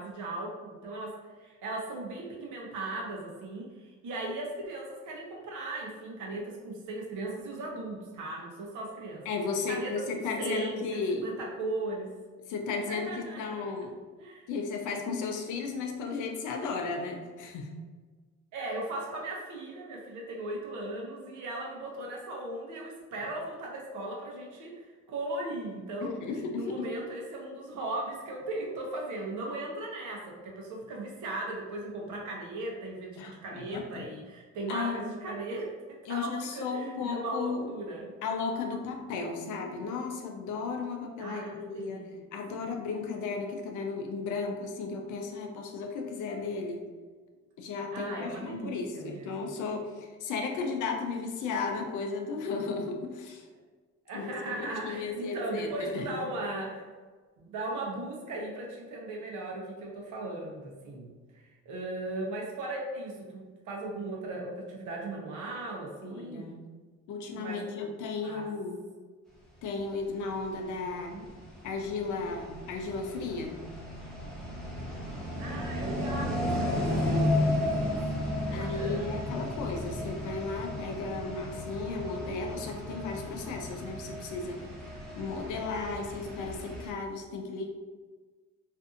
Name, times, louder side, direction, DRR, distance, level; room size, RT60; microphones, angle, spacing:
voice 1, 0.0-3.8 4.0-9.3 9.7-12.1 12.9-13.6 14.2-14.5 18.5-26.2 26.5-38.1 41.2-42.2 47.9-49.5 54.1-56.9 57.4-66.5 67.3-67.6 68.2-68.5 70.7-71.3 75.4-79.5, right 2 dB, 80° right, -1 dB, 0.8 m, -38 dB
voice 2, 9.3-11.3 12.5-13.9 14.5-17.7 26.0-26.9 33.2-34.1 34.7-35.0 36.1-37.6 38.2-42.0 42.3-46.8 47.6-53.5 54.1-56.2 66.0-66.6 67.1-68.8 69.6-71.1 71.6-73.6 75.5-75.6 78.5-84.7 85.1-87.7, left 4 dB, 80° left, 3 dB, 0.5 m, -35 dB
sound 1, 70.3-86.9, left 1 dB, ahead, 0.8 m, -34 dB
2.6 x 2.5 x 2.4 m, 1.4 s
cardioid pair, 90°, 30 cm